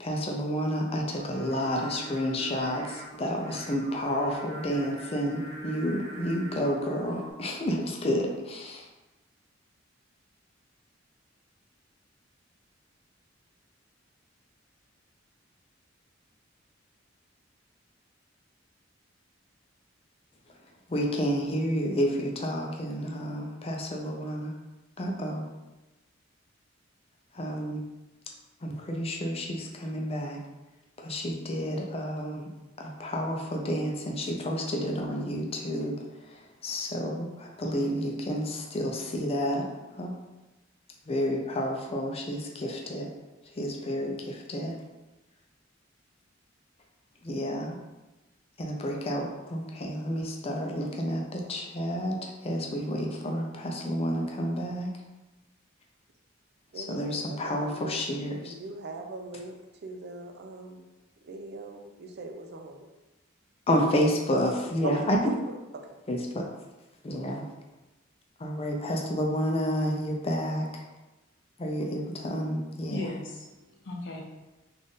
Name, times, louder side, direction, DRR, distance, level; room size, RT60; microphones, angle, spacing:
voice 1, 0.0-8.9 20.9-24.5 25.0-25.4 27.3-27.8 28.6-30.4 31.0-32.5 32.8-39.7 39.9-40.1 41.1-43.1 43.6-44.7 47.2-47.8 48.6-54.9 56.7-58.5 63.7-65.3 66.1-66.5 67.0-67.5 68.4-70.8 71.6-73.0, equal, 30° left, 1 dB, 0.5 m, -30 dB
Singing, 1.1-7.3, right 1 dB, 90° right, 1.0 m, -43 dB
voice 2, 57.4-58.0 58.4-59.5 59.8-60.9 61.2-62.9 64.8-65.3, right 3 dB, 55° right, 4 dB, 0.5 m, -40 dB
voice 3, 72.9-74.2, left 2 dB, 65° left, 0 dB, 0.7 m, -37 dB
3.9 x 2.5 x 3.5 m, 1.1 s
head